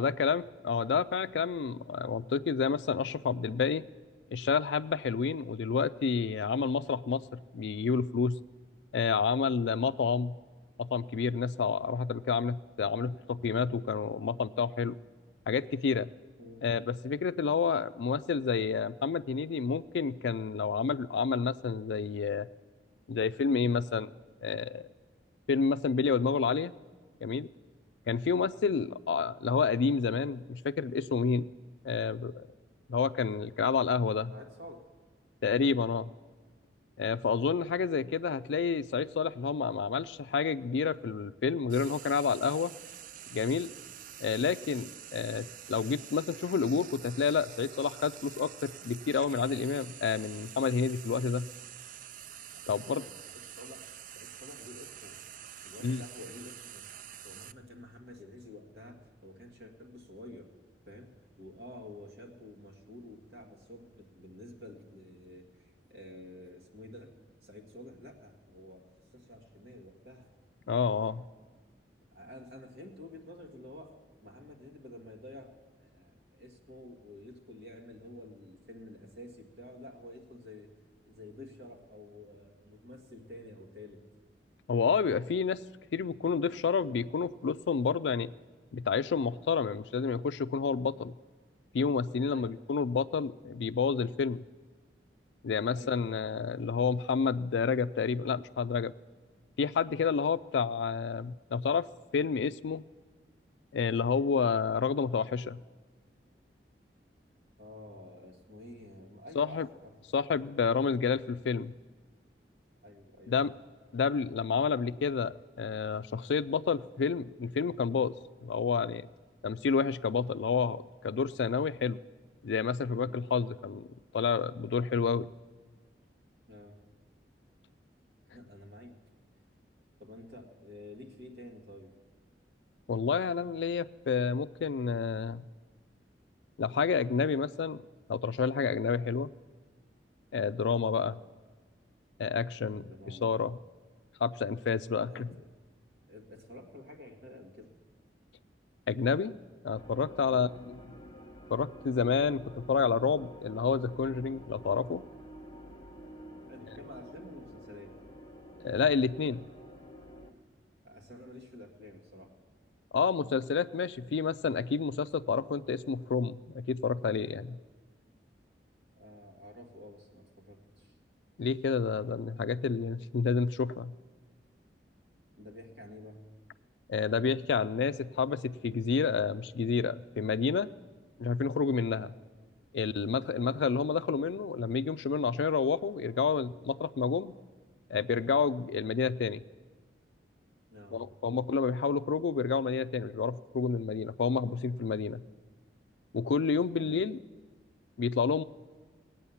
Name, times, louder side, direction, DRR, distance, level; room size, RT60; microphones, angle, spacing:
voice 1, 0.0-3.8 4.3-8.4 8.9-10.3 10.8-15.0 15.5-16.1 16.6-22.5 23.1-24.1 24.4-24.9 25.5-26.7 27.2-27.5 28.1-31.5 31.8-32.5 32.9-34.3 35.4-36.1 37.0-42.7 43.3-43.7 44.2-51.5 52.7-53.0 55.8-56.0 70.7-71.2 84.7-85.6 85.9-88.3 88.7-91.1 91.7-94.4 95.4-98.9 99.6-101.9 102.1-102.8 103.7-105.6 109.4-109.7 110.1-111.7 113.3-113.5 113.9-118.1 118.4-119.1 119.4-122.0 122.4-123.9 124.1-125.3 132.9-135.4 136.6-137.8 138.1-139.3 140.3-141.2 142.2-143.6 144.2-145.3 148.9-149.4 149.6-150.5 151.5-155.0 158.6-159.4 162.9-167.6 171.4-173.9 176.9-180.7 181.2-182.1 182.7-187.3 187.9-189.4 190.9-195.2 196.1-197.2 198.0-198.4, left 5 dB, 85° left, 14 dB, 0.4 m, -29 dB
voice 2, 34.3-34.8 52.5-52.6 52.9-53.8 54.1-55.2 55.6-56.8 57.2-60.5 60.9-61.1 61.4-67.1 67.4-70.3 72.1-73.9 74.2-75.5 75.8-80.7 81.1-84.0 92.3-92.6 95.7-96.3 107.6-109.9 112.8-113.5 123.0-123.3 126.5-126.8 128.3-128.9 130.0-131.9 141.0-141.3 142.6-143.3 144.9-145.5 146.1-147.7 156.5-157.9 160.8-162.3 169.0-171.0 175.4-176.2 182.0-182.2 183.3-183.6 190.7-191.1 196.8-197.1, left 1 dB, 65° right, 2 dB, 1.9 m, -50 dB
Frying (food), 41.7-57.5, right 10 dB, 50° right, 0.3 m, -47 dB
sound 1, 149.7-160.3, equal, 30° left, 1.2 m, -50 dB
18.0 x 9.0 x 7.1 m, 1.4 s
head